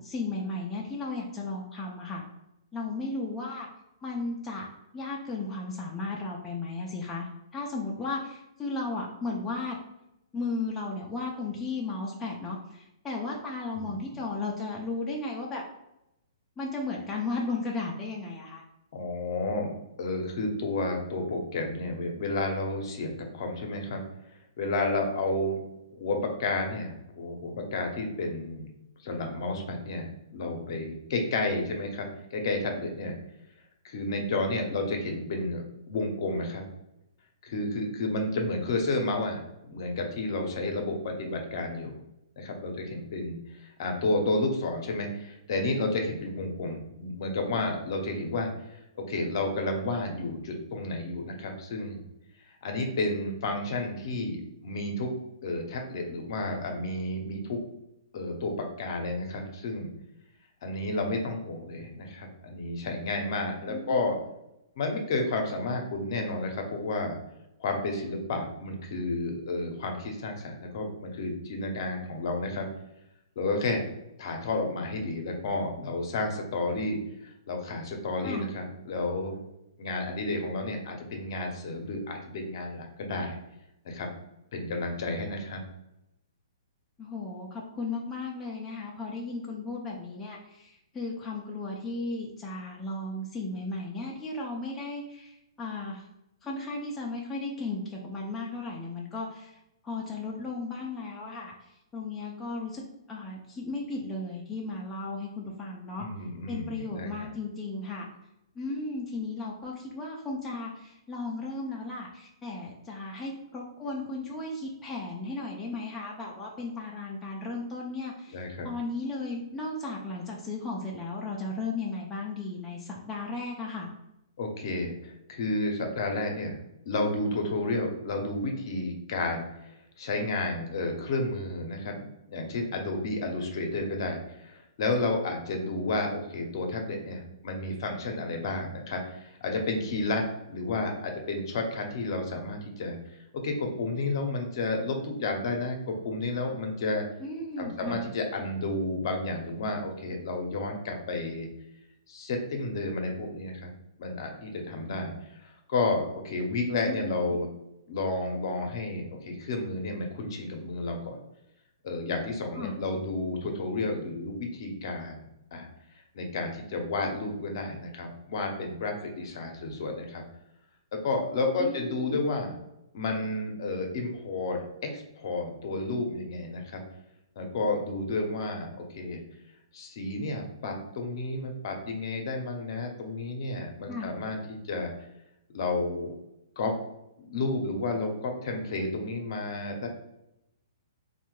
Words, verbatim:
สิ่งใหม่ๆเนี่ยที่เราอยากจะลองทำอะค่ะเราไม่รู้ว่ามันจะยากเกินความสามารถเราไปไหมอะสิคะถ้าสมมุติว่าคือเราอะเหมือนวาดมือเราเนี่ยวาดตรงที่เมาส์แพดเนาะแต่ว่าตาเรามองที่จอเราจะรู้ได้ไงว่าแบบมันจะเหมือนการวาดบนกระดาษได้ยังไงอะคะอ๋อเออคือตัวตัวโปรแกรมเนี่ยเวเวลาเราเสียบกับคอมใช่ไหมครับเวลาเราเอาหัวปากกาเนี่ยหัวหัวปากกาที่เป็นสำหรับเมาส์แพดเนี่ยเราไปใกล้ๆใช่ไหมครับใกล้ๆแท็บเล็ตเนี่ยคือในจอเนี่ยเราจะเห็นเป็นวงกลมอะครับคือคือคือมันจะเหมือนเคอร์เซอร์เมาส์อะเหมือนกับที่เราใช้ระบบปฏิบัติการอยู่นะครับเราจะเห็นเป็นอ่าตัวตัวลูกศรใช่ไหมแต่อันนี้เราจะเห็นเป็นวงกลมเหมือนกับว่าเราจะเห็นว่า โอเคเรากำลังวาดอยู่จุดตรงไหนอยู่นะครับซึ่งอันนี้เป็นฟังก์ชันที่มีทุกเอ่อแท็บเล็ตหรือว่าอ่ามีมีทุกเอ่อตัวปากกาเลยนะครับซึ่งอันนี้เราไม่ต้องห่วงเลยนะครับอันนี้ใช้ง่ายมากแล้วก็มันไม่เกินความสามารถคุณแน่นอนนะครับเพราะว่าความเป็นศิลปะมันคือเอ่อความคิดสร้างสรรค์แล้วก็มันคือจินตนาการของเรานะครับเราก็แค่ถ่ายทอดออกมาให้ดีแล้วก็เราสร้าง story เราขาย story นะคค่ะรับแล้วงานอดิเรกของเราเนี่ยอาจจะเป็นงานเสริมหรืออาจจะเป็นงานหลักก็ได้นะครับเป็นกำลังใจให้นะครับโอ้โฮขอบคุณมากๆเลยนะคะพอได้ยินคุณพูดแบบนี้เนี่ยคือความกลัวที่จะลองสิ่งใหม่ๆเนี่ยที่เราไม่ได้อ่าค่อนข้างที่จะไม่ค่อยได้เก่งเกี่ยวกับมันมากเท่าไรเนี่ยมันก็พอจะลดลงบ้างแล้วอะค่ะตรงเนี้ยก็รู้สึกอ่าคิดไม่ผิดเลยที่มาเล่าให้คุณฟังเนาะอืเป็นมประโยชน์มากจๆได้ครับริงๆค่ะอืมทีนี้เราก็คิดว่าคงจะลองเริ่มแล้วล่ะ แต่จะให้รบกวนคุณช่วยคิดแผนให้หน่อยได้ไหมคะแบบว่าเป็นตารางการเริ่มต้นเนี่ยได้ครับ ตอนนี้เลยนอกจากหลังจากซื้อของเสร็จแล้วเราจะเริ่มยังไงบ้างดีในสัปดาห์แรกอะค่ะโอเค คือสัปดาห์แรกเนี่ยเราดู tutorial เราดูวิธีการใช้งานเอ่อเครื่องมือนะครับอย่างเช่น Adobe Illustrator ก็ได้ แล้วเราอาจจะดูว่าโอเคตัวแท็บเล็ตเนี่ยมันมีฟังก์ชันอะไรบ้างนะครับอาจจะเป็นคีย์ลัดหรือว่าอาจจะเป็นช็อตคัตที่เราสามารถที่จะโอเคกดปุ่มนี้แล้วมันจะลบทุกอย่างได้นะกดปุ่มนี้แล้วมันจะอืมสาสาค่ะมารถที่จะ undo บางอย่างหรือว่าโอเคเราย้อนกลับไป setting เดิมอะไรพวกนี้นะครับ มันอาจที่จะทำได้ ก็โอเควีกแรกอืเนี่ยเรามลองลองให้โอเคเครื่องมือเนี่ยมันคุ้นชินกับมือเราก่อนเอ่ออย่างที่สองเนี่ยเราค่ะดู tutorial หรือวิธีการอ่าในการที่จะวาดรูปก็ได้นะครับวาดเป็นกราฟิกดีไซน์สวยๆนะครับแล้วก็เราก็อืจะดูมด้วยว่ามันเอ่อ import export ตัวรูปยังไงนะครับแล้วก็ดูด้วยว่าโอเค สีเนี่ยปรับตรงนี้มันปรับยังไงได้มั่งนะตรงนี้เนี่ยมันสาค่ะมารถที่จะเราก๊อบรูปหรือว่าเราก๊อบเทมเพลตตรงนี้มาได้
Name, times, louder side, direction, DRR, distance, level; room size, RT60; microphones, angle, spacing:
voice 1, 0.0-2.2 2.7-3.7 4.0-4.7 4.9-7.3 7.5-9.8 10.3-15.6 16.6-18.6 63.7-64.0 78.2-78.5 87.0-96.0 96.4-99.6 99.8-101.5 101.9-102.8 103.1-106.0 106.5-108.1 108.6-123.9 147.2-148.0 156.7-157.4 162.5-162.7 171.6-172.2 183.9-184.1, left 3 dB, 10° left, -3 dB, 0.3 m, -35 dB
voice 2, 18.9-19.7 20.0-24.0 24.6-25.6 25.9-28.7 29.0-33.1 33.8-36.6 37.4-39.4 39.7-41.9 42.4-48.5 49.0-52.0 52.6-55.1 55.4-57.6 58.1-59.9 60.6-64.2 64.8-67.2 67.6-72.6 73.4-73.8 74.2-79.4 79.8-83.4 83.8-84.1 84.5-85.6 106.0-107.3 118.3-118.7 124.4-126.6 126.9-129.7 130.0-143.0 143.3-147.0 147.6-151.5 152.1-153.7 154.0-155.1 155.4-157.5 157.9-161.2 161.8-165.2 165.5-165.7 166.1-170.2 170.9-172.6 172.9-176.8 177.4-179.2 179.7-184.9 185.5-186.2 186.6-186.7 187.2-189.9, left 2 dB, 50° left, 3 dB, 0.6 m, -31 dB
2.7 x 2.1 x 3.0 m, 0.86 s
hypercardioid pair, 155°, 3 cm